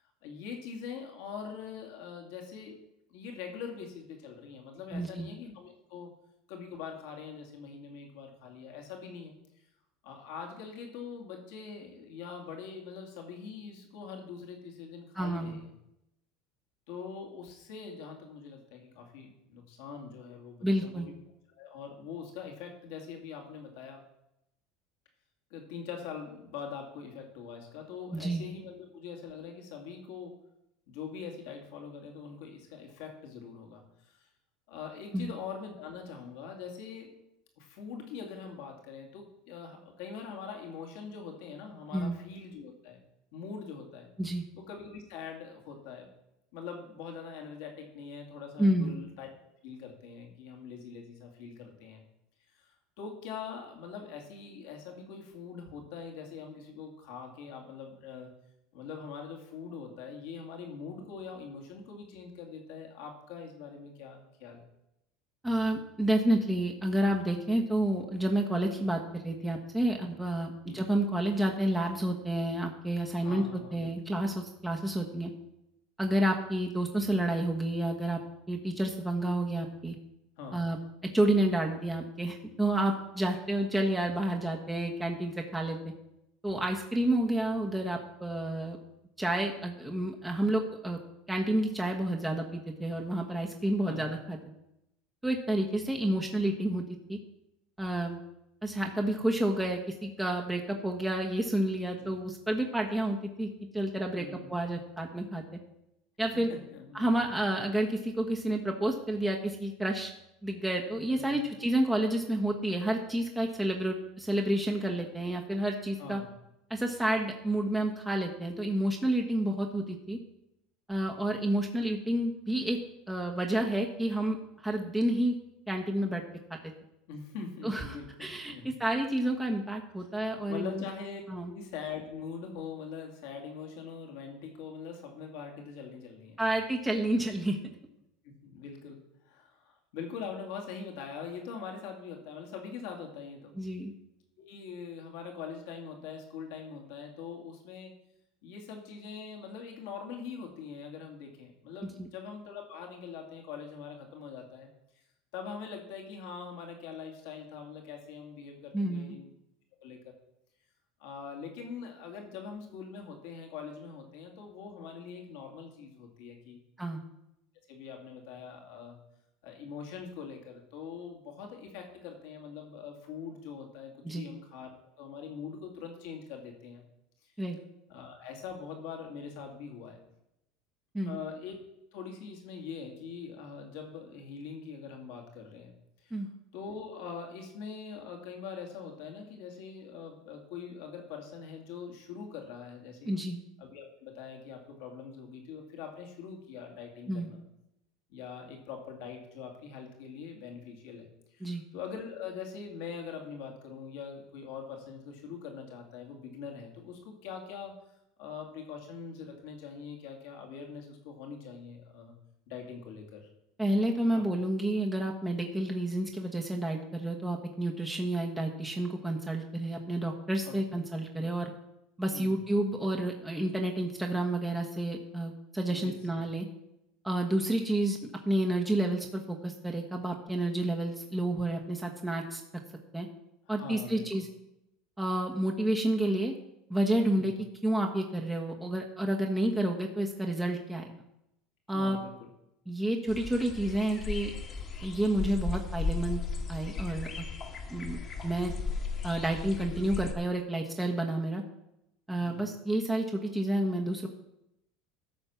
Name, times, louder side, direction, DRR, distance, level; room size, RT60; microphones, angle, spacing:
voice 1, 0.2-2.8 3.1-6.1 6.5-9.3 10.0-15.7 16.9-21.1 21.5-24.0 25.5-30.4 30.9-34.3 34.7-37.2 37.6-43.0 43.3-44.1 44.5-46.1 46.5-49.3 49.6-52.0 52.5-58.3 58.7-64.6 68.7-68.8 70.6-70.8 73.2-73.9 80.4-80.6 93.8-94.0 102.0-102.1 104.2-104.5 106.5-107.2 111.1-111.5 116.0-116.3 127.1-128.7 130.5-131.2 131.5-136.4 138.2-139.0 139.2-143.5 144.4-148.0 148.4-154.7 155.3-159.3 159.8-160.1 161.0-166.6 167.7-169.0 169.4-174.7 175.0-176.8 177.2-177.3 177.9-180.0 181.0-181.6 181.9-185.7 186.0-186.3 186.5-193.2 193.6-197.4 198.1-207.7 208.2-212.2 212.5-213.3 214.1-214.2 220.4-220.6 222.1-222.4 225.7-226.2 233.5-234.1 237.2-237.4 241.7-242.1 252.2-252.4, left 6 dB, 75° left, 2 dB, 2.3 m, -43 dB
voice 2, 4.9-5.3 15.1-15.6 20.6-21.1 28.1-28.4 35.1-35.3 41.9-42.2 44.2-44.4 48.6-48.9 65.4-75.3 76.0-78.2 78.5-79.9 80.5-80.8 81.1-85.9 86.4-88.8 89.2-91.0 91.3-94.4 95.2-96.8 97.1-97.2 97.8-98.2 98.6-105.4 106.2-106.5 106.9-110.1 110.4-116.2 116.7-120.2 120.9-122.8 123.1-124.4 124.6-125.3 125.7-126.2 126.5-126.6 127.6-130.8 131.3-131.5 136.4-137.6 143.6-143.9 152.0-152.1 158.7-159.1 166.8-167.0 174.0-174.3 177.4-177.6 180.9-181.2 186.1-186.3 193.0-193.4 197.1-197.3 201.4-201.6 213.6-221.5 222.0-226.5 227.0-228.0 228.2-232.4 232.9-233.1 233.5-234.3 235.0-236.4 236.7-240.9 241.7-242.0 242.7-244.3 244.8-246.2 246.5-247.2 247.7-248.5 249.0-251.4 252.1-254.1, right 1 dB, 10° right, 1 dB, 1.3 m, -30 dB
sound 1, 243.1-250.1, left 4 dB, 40° left, 1.6 m, -36 dB
13.0 x 4.4 x 7.0 m, 0.84 s
supercardioid pair, 100°, 0 cm